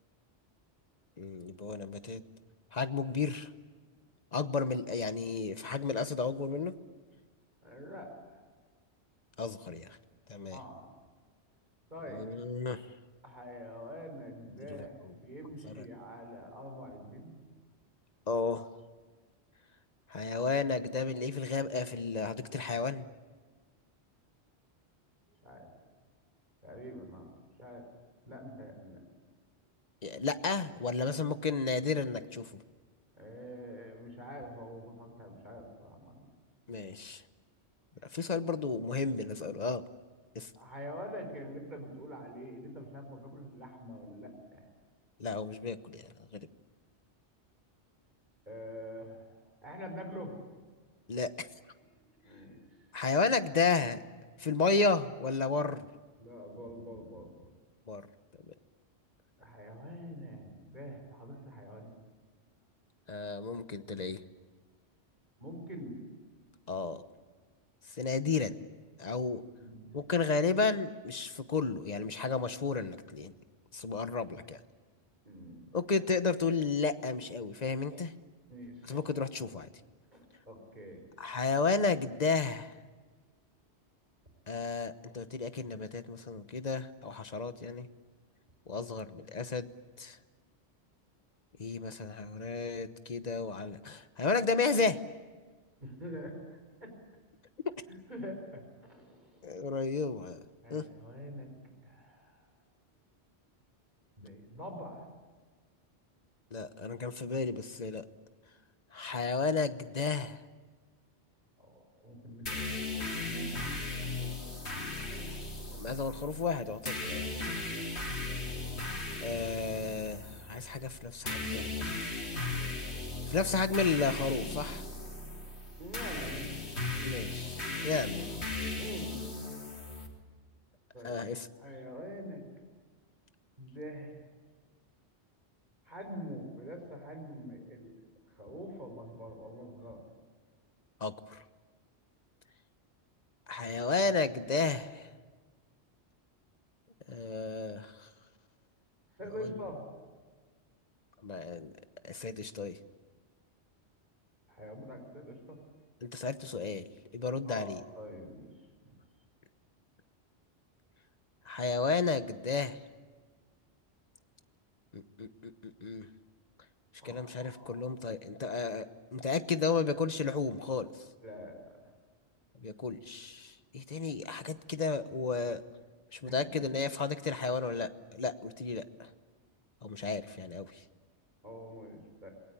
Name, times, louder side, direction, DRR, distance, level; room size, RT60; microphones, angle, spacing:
voice 1, 1.2-2.2 2.7-3.5 4.3-6.7 9.4-9.9 10.3-10.6 12.1-12.8 15.7-15.8 18.3-18.7 20.1-23.0 30.0-32.6 36.7-37.2 38.1-39.8 40.3-40.5 45.2-46.4 51.1-51.5 52.9-54.0 54.4-55.9 57.9-58.1 58.5-58.6 63.1-64.2 66.7-67.0 68.0-68.6 69.0-69.4 69.9-73.3 73.7-74.6 75.7-78.1 78.9-79.7 81.2-82.7 84.5-87.9 88.7-89.7 90.0-90.2 91.6-95.0 99.4-100.4 100.7-100.8 106.5-108.0 108.9-110.4 115.7-117.6 119.2-121.7 123.3-124.8 127.0-128.4 131.0-131.5 141.0-141.4 143.5-145.1 147.1-148.1 149.4-149.5 151.2-151.7 152.0-152.8 156.0-156.9 157.1-157.8 161.5-162.8 164.9-166.1 167.0-170.9 172.6-175.6 176.1-179.1 179.8-180.8, left 4 dB, 40° left, 11 dB, 1.1 m, -33 dB
voice 2, 7.6-8.4 10.5-10.9 11.9-12.3 13.2-17.4 25.4-25.7 26.6-27.9 28.3-29.0 33.1-36.3 40.5-44.7 48.5-50.4 51.9-52.9 56.2-57.5 59.4-61.9 65.4-66.0 69.6-70.0 75.2-75.8 78.5-79.0 80.1-81.0 95.8-97.0 97.9-99.4 100.6-101.5 101.8-102.5 104.2-105.1 111.6-113.5 114.9-115.4 125.8-126.5 128.8-129.3 130.9-131.2 131.6-132.4 133.6-134.2 135.8-137.9 138.3-140.0 149.1-149.8 154.5-155.6 157.4-158.5 167.0-167.9 171.2-171.9 176.2-176.6 181.4-182.3, equal, 40° right, 3 dB, 4.9 m, -45 dB
sound 1, 112.5-130.1, left 2 dB, 70° left, 3.9 m, -37 dB
27.5 x 21.5 x 8.5 m, 1.4 s
omnidirectional pair, 1.1 m